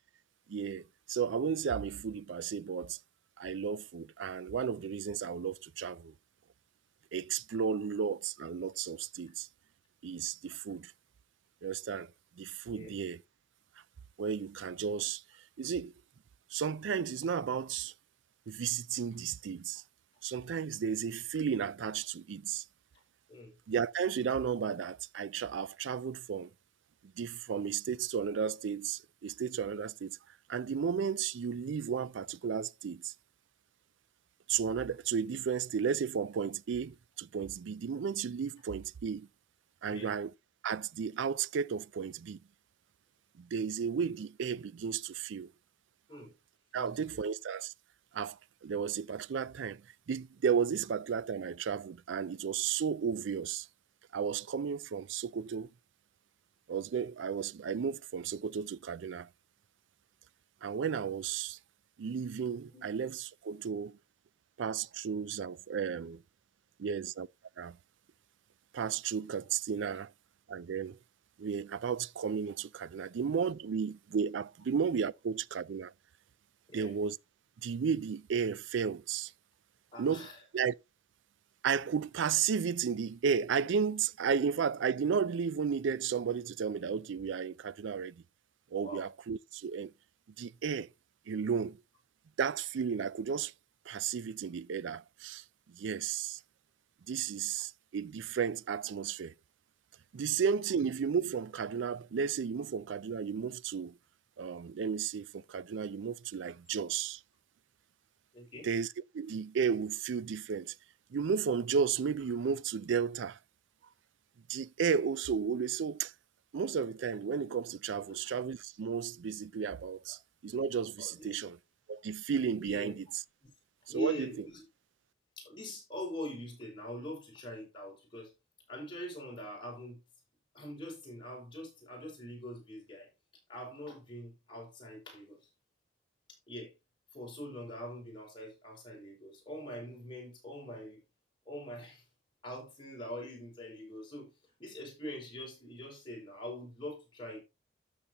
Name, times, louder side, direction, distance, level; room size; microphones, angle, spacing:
voice 1, 0.5-3.0 3.4-6.1 7.1-9.5 10.0-10.9 11.6-12.1 12.4-13.2 14.2-15.9 16.5-17.9 18.5-19.8 20.2-22.6 23.7-26.5 27.2-30.2 30.5-33.1 34.5-39.3 39.8-40.3 40.6-42.4 43.4-45.5 46.7-47.7 48.1-53.7 54.1-55.7 56.7-59.3 60.6-61.6 62.0-64.0 64.6-66.2 66.8-67.3 67.6-67.8 68.7-70.1 70.5-71.0 71.4-75.9 76.7-77.2 77.6-79.3 80.0-80.3 80.5-80.7 81.6-88.2 88.7-89.9 90.4-90.9 91.3-91.8 92.4-93.5 93.9-96.4 97.1-99.3 100.1-104.0 104.4-107.2 108.6-108.9 109.1-110.8 111.1-113.4 114.5-116.1 116.5-121.6 121.9-123.1 123.9-124.3, right 6 dB, 75° right, 0.4 m, -33 dB
voice 2, 46.7-47.2 62.7-62.8 76.7-76.9 79.9-80.4 88.8-89.1 108.3-108.7 118.1-118.2 121.0-121.3 122.6-123.0 123.9-124.6 125.4-128.3 128.7-130.0 130.5-133.1 133.5-135.5 136.5-136.7 137.1-141.0 141.5-142.0 142.4-144.3 144.6-147.4, equal, 25° left, 5.8 m, -43 dB
12.5 x 7.0 x 2.9 m
head